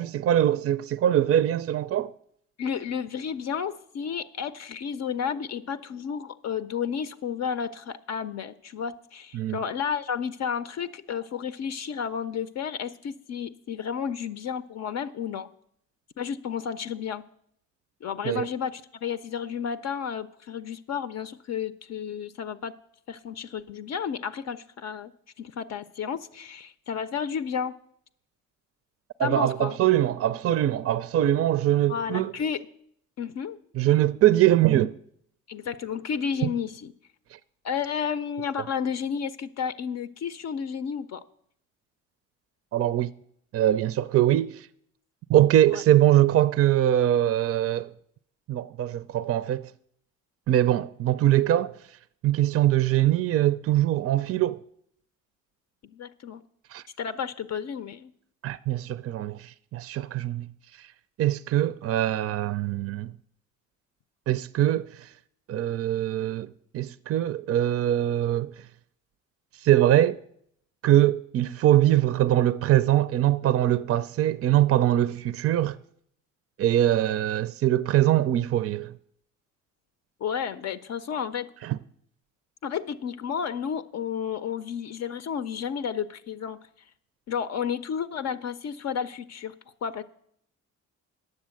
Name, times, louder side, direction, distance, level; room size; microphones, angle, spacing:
voice 1, 0.0-2.1 9.3-9.6 18.2-18.5 29.2-32.3 33.7-35.0 36.4-36.5 42.7-43.1 43.5-44.7 45.3-47.9 48.5-49.7 50.5-51.7 52.2-54.6 56.7-56.8 58.4-60.5 61.2-63.1 64.3-65.1 65.5-68.5 69.6-70.2 70.8-75.8 76.6-78.9 81.6-81.8, right 13 dB, 50° right, 0.4 m, -22 dB
voice 2, 2.6-15.5 16.2-17.2 18.0-22.7 23.1-25.1 25.4-27.7 29.2-29.8 31.9-32.6 33.2-33.6 35.5-36.9 37.6-41.2 45.7-45.8 55.8-56.4 57.0-58.1 80.2-81.5 82.6-86.6 87.3-89.5 89.8-90.0, left 7 dB, 60° left, 0.5 m, -32 dB
9.7 x 7.4 x 7.6 m
cardioid pair, 90°, 30 cm